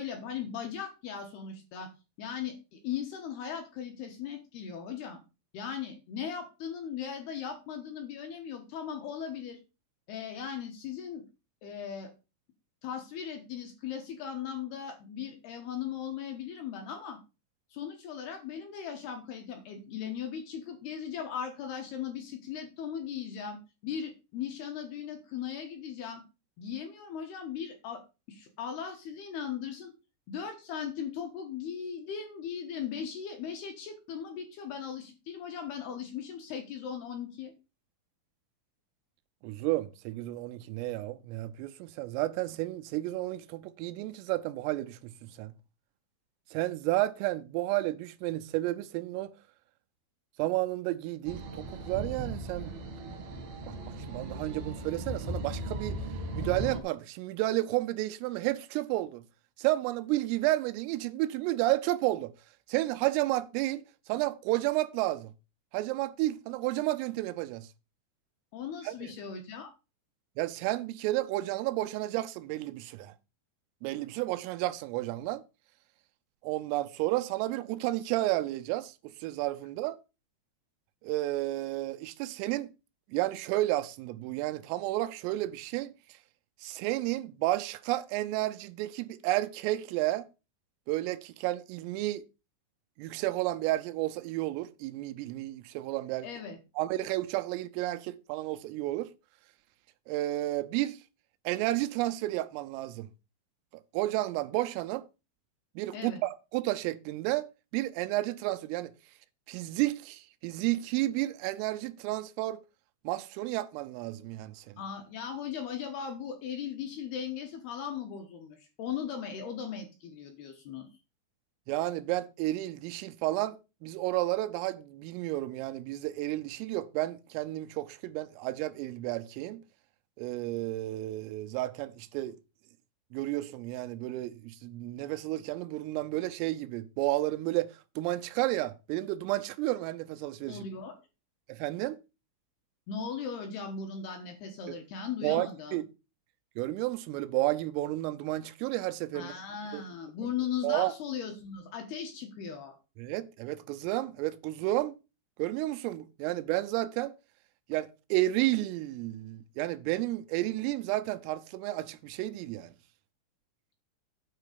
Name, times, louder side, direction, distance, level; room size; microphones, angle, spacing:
voice 1, 0.0-1.9 2.2-5.2 5.5-9.6 10.1-11.2 11.6-12.1 12.8-17.2 17.7-26.2 26.6-28.0 28.3-29.9 30.3-37.5 68.5-69.7 96.2-96.6 105.9-106.2 114.8-120.9 140.5-140.9 142.9-145.8 149.1-152.8, left 8 dB, 70° left, 2.7 m, -38 dB
voice 2, 39.4-45.5 46.5-49.3 50.4-52.8 53.7-53.8 54.1-56.0 56.4-59.2 59.6-62.3 62.7-63.8 64.1-65.3 65.7-67.7 68.9-69.1 70.4-73.1 73.8-75.4 76.4-80.0 81.0-82.7 83.1-85.9 86.6-90.3 90.9-92.2 93.0-96.3 96.8-99.1 100.1-101.0 101.5-103.1 103.9-105.0 105.8-108.9 109.5-112.6 113.0-114.8 121.7-123.6 123.8-129.6 130.2-132.3 133.1-140.7 141.5-142.0 144.7-144.8 145.2-145.8 146.6-149.3 149.7-149.8 150.6-150.9 153.0-155.0 155.4-157.1 157.7-162.7, right 17 dB, 85° right, 3.3 m, -31 dB
sound 1, 51.2-56.8, right 1 dB, 60° right, 1.8 m, -37 dB
9.2 x 4.8 x 6.7 m
omnidirectional pair, 5.8 m